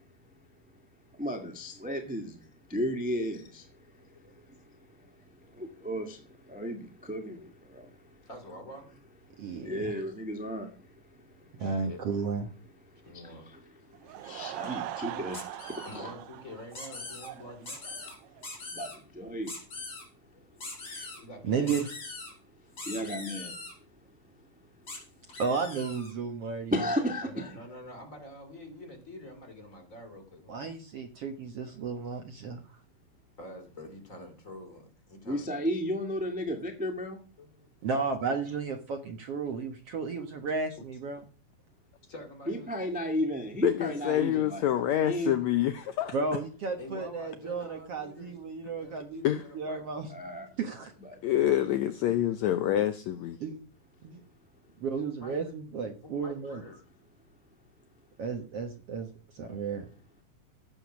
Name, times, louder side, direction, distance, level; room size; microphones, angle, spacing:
voice 1, 1.1-8.2 9.3-11.6 12.9-13.6 13.9-16.1 18.7-19.6 21.1-21.2 22.8-23.5 26.7-27.5 35.2-37.2 42.5-44.7 45.0-45.3 50.1-50.5 51.0-51.4, equal, 5° right, 0.9 m, -35 dB
voice 2, 4.1-4.5 8.2-8.9 11.3-12.0 13.0-13.5 15.8-17.7 18.3-18.4 20.3-20.7 21.1-21.8 22.6-22.7 27.2-30.7 33.4-35.7 37.4-37.7 40.1-40.2 40.9-41.0 42.1-42.7 43.8-44.1 46.8-48.4 48.7-49.9 51.9-52.6 55.0-55.4 56.0-56.8, left 1 dB, 25° left, 2.9 m, -47 dB
voice 3, 9.4-9.9 11.6-12.5 20.9-21.1 21.4-21.9 25.4-26.9 30.5-32.6 37.8-41.2 46.1-49.2 49.5-50.1 50.6-50.9 53.4-53.7 54.0-54.2 54.8-56.6 58.2-59.1 59.4-59.9, right 5 dB, 55° right, 1.9 m, -33 dB
Laughter / Crowd, 13.9-18.4, right 12 dB, 75° right, 1.6 m, -41 dB
sound 1, 15.3-16.0 16.7-17.3 17.6-18.1 18.4-19.0 19.5-20.0 20.6-21.2 21.7-22.3 22.8-23.7 24.9-25.0 25.3-26.1, left 3 dB, 40° left, 5.7 m, -41 dB
voice 4, 43.6-46.1 49.2-49.4 51.2-53.4, left 12 dB, 85° left, 1.5 m, -27 dB
14.5 x 9.1 x 6.3 m
omnidirectional pair, 4.1 m